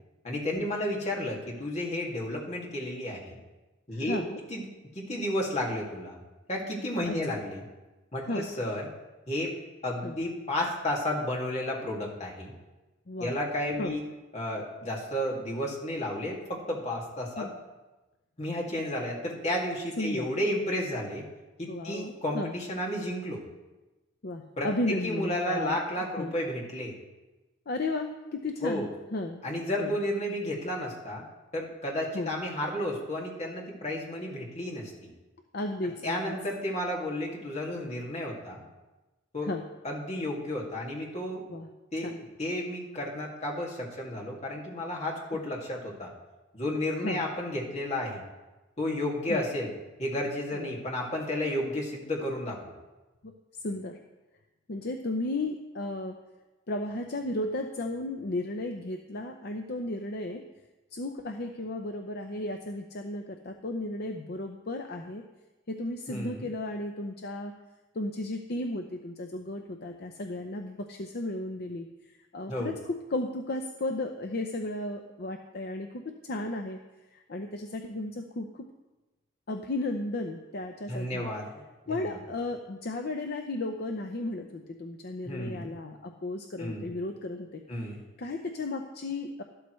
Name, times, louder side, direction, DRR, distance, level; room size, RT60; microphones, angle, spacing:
voice 1, 0.2-3.4 3.9-4.2 4.5-4.6 4.9-6.2 6.5-7.6 8.1-8.9 9.3-9.5 9.8-12.5 13.2-14.0 14.3-17.5 18.4-21.2 21.6-23.4 24.6-26.9 28.6-28.9 29.4-31.2 31.5-34.9 36.0-38.6 39.3-39.5 39.8-41.5 41.9-42.1 42.4-46.1 46.5-48.2 48.8-49.7 50.0-52.6 66.1-66.5 72.5-72.7 80.9-82.2 85.2-85.7 86.6-86.9 87.7-88.0, left 1 dB, 35° left, -2 dB, 2.3 m, -32 dB
voice 2, 3.9-4.4 7.1-7.2 8.2-8.5 10.0-10.1 13.1-13.3 13.8-13.9 17.4-17.5 20.0-20.3 21.7-22.5 24.2-25.8 26.2-26.3 27.7-29.4 29.8-29.9 32.1-32.3 35.5-36.3 39.4-39.6 41.5-41.7 42.0-42.2 47.0-47.2 49.3-49.4 50.5-50.7 53.2-53.3 53.6-54.0 54.7-56.2 56.7-60.4 60.9-65.2 65.7-67.5 67.9-71.9 72.3-76.8 77.1-78.7 79.5-81.3 81.9-87.9 88.2-89.4, left 2 dB, 55° left, 5 dB, 0.6 m, -34 dB
12.5 x 12.5 x 3.2 m, 1.1 s
head